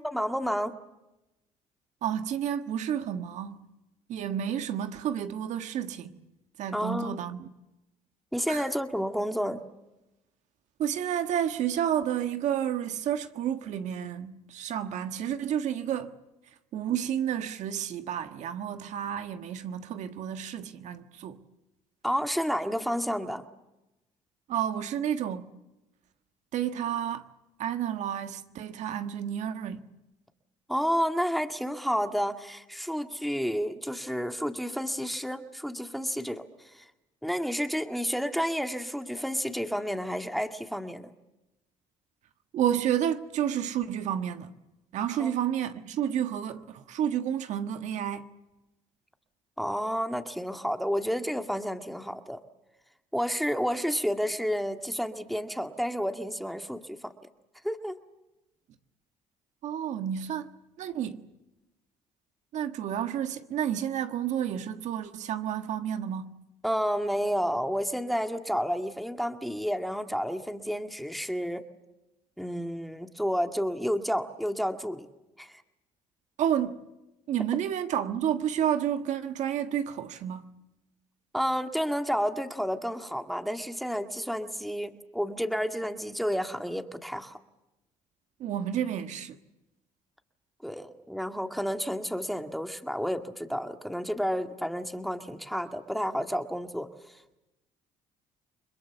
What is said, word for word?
忙不忙？哦，今天不是很忙，也没什么特别多的事情在工作哦，当中。你现在做什么工作呢？我现在在学校的一个 research group 里面上班，其实就是一个无薪的实习吧，然后他也没什么特别多的事情让你做。哦，是哪一个方向的？哦，我是那种 data analyze, data engineering。哦，那还挺好的，数据就是数据分析师，数据分析这种。那你是这，你学的专业是数据分析这方面的，还是 I T 方面的？我学的就是数据方面的，然后数据方面，数据和个数据工程跟 A I。哦，那挺好的，我觉得这个方向挺好的。我是我是学的是计算机编程，但是我挺喜欢数据方面。哦，你算，那你那主要是现，那你现在工作也是做相关方面的吗？嗯，没有，我现在就找了一份，因为刚毕业，然后找了一份兼职是，嗯，做就幼教幼教助理。哦，你们那边找工作不需要就是跟专业对口是吗？嗯，就能找到对口的更好嘛。但是现在计算机，我们这边儿计算机就业行业不太好，我们这边也是。对，然后可能全球现在都是吧，我也不知道，可能这边儿反正情况挺差的，不太好找工作。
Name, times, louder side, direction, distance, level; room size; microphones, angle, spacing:
voice 1, 0.0-0.8 6.7-7.2 8.3-9.6 22.0-23.4 30.7-36.8 37.2-41.1 45.2-45.4 49.6-52.4 53.1-57.1 57.6-58.0 66.6-71.7 72.4-75.1 75.4-75.6 81.3-87.4 90.6-97.4, equal, ahead, 2.0 m, -30 dB
voice 2, 2.0-3.6 4.1-6.2 6.6-7.5 8.5-8.7 10.8-16.2 16.7-21.4 24.5-25.5 26.5-27.3 27.6-29.8 42.5-44.5 44.9-48.2 59.6-60.5 60.8-61.2 62.5-66.4 76.4-76.9 77.3-80.5 88.4-89.4, right 9 dB, 65° right, 1.6 m, -30 dB
30.0 x 21.5 x 7.1 m
cardioid pair, 90°, 13 cm